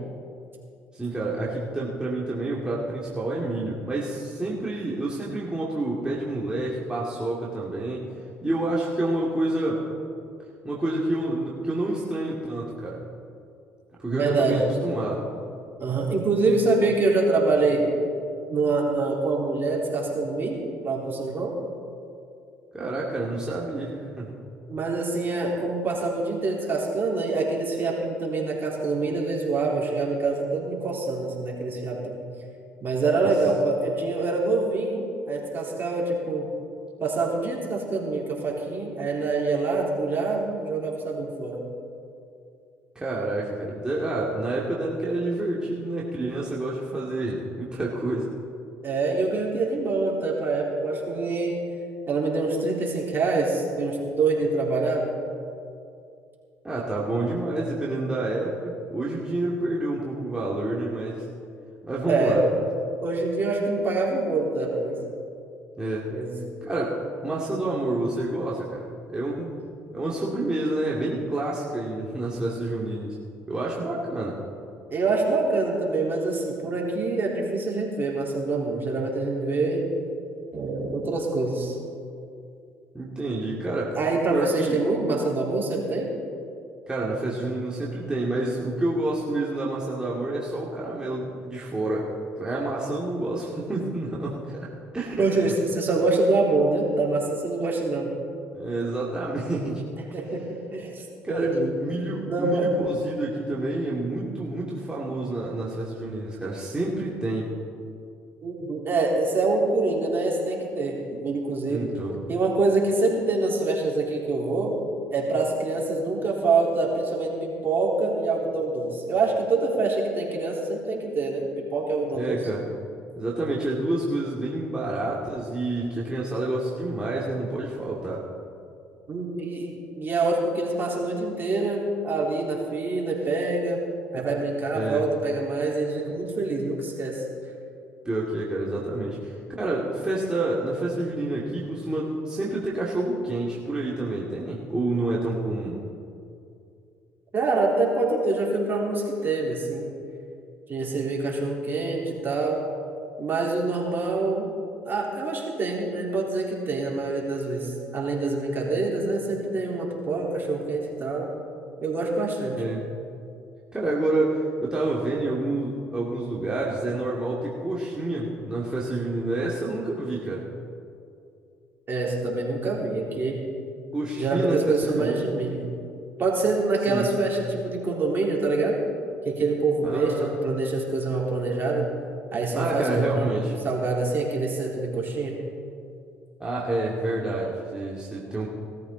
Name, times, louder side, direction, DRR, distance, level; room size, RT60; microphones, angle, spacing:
voice 1, 0.9-8.1 8.4-9.9 10.6-13.0 14.0-15.3 22.7-24.5 43.0-48.3 56.6-61.3 61.8-62.4 65.8-66.1 66.6-69.5 69.9-73.2 73.5-74.4 82.9-84.0 84.3-84.8 86.9-95.5 98.5-99.8 101.2-107.5 111.7-112.2 122.1-122.7 123.2-128.3 134.7-135.1 138.0-145.8 162.5-163.0 163.7-170.5 173.9-175.4 176.9-177.2 179.8-180.3 182.5-183.6 186.4-188.5, right 2 dB, 15° right, -5 dB, 2.5 m, -28 dB
voice 2, 14.1-14.6 15.8-17.9 18.5-20.6 20.8-21.5 24.7-32.2 32.8-36.5 37.0-41.6 48.8-51.6 52.1-55.1 62.0-62.5 63.0-65.0 66.1-66.3 74.9-79.9 80.5-81.8 84.0-86.1 95.2-98.1 100.1-101.8 102.3-102.7 108.4-111.9 112.3-114.7 115.1-122.4 129.1-133.8 134.1-137.2 147.3-149.9 150.7-152.6 153.2-154.5 154.8-161.3 161.8-162.6 171.9-173.4 174.2-175.6 176.2-178.8 179.2-181.9 182.3-183.3 183.6-185.4, right 3 dB, 40° right, -3 dB, 4.0 m, -25 dB
18.0 x 13.5 x 4.1 m, 2.4 s
supercardioid pair, 70°, 6 cm